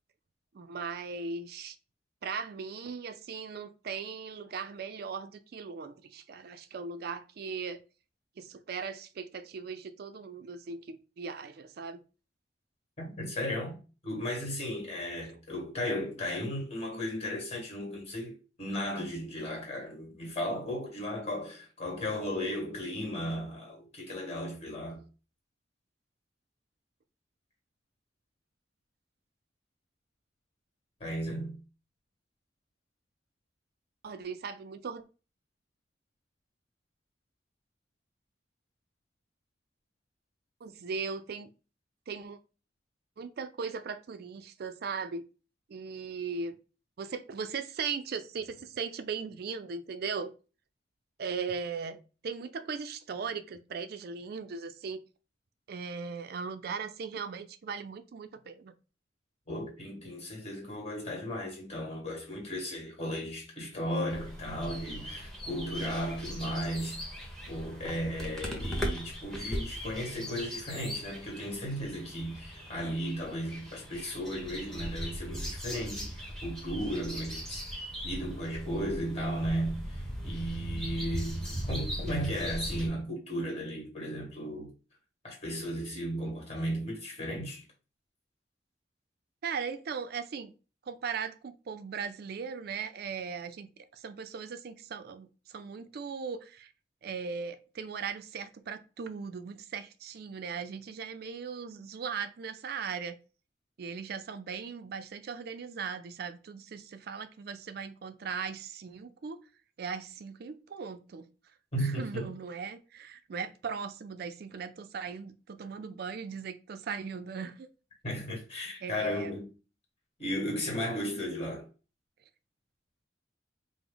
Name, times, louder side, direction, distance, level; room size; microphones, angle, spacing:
voice 1, 0.5-1.8 2.2-7.8 8.4-12.0 34.0-35.0 40.6-41.5 42.1-42.4 43.2-45.3 45.7-46.6 47.0-50.3 51.2-55.0 55.7-58.7 89.4-90.5 90.9-93.7 93.9-96.7 97.0-103.2 103.8-109.4 109.8-111.3 111.8-117.7 118.8-119.3, right 5 dB, 60° right, 0.4 m, -38 dB
voice 2, 13.0-13.8 14.0-25.0 31.0-31.6 59.5-67.0 67.5-77.8 78.0-84.7 85.2-87.6 111.7-112.3 118.0-119.5 120.2-121.7, equal, 35° left, 1.7 m, -35 dB
sound 1, 64.1-82.9, equal, 5° left, 1.1 m, -39 dB
4.8 x 2.0 x 3.8 m
head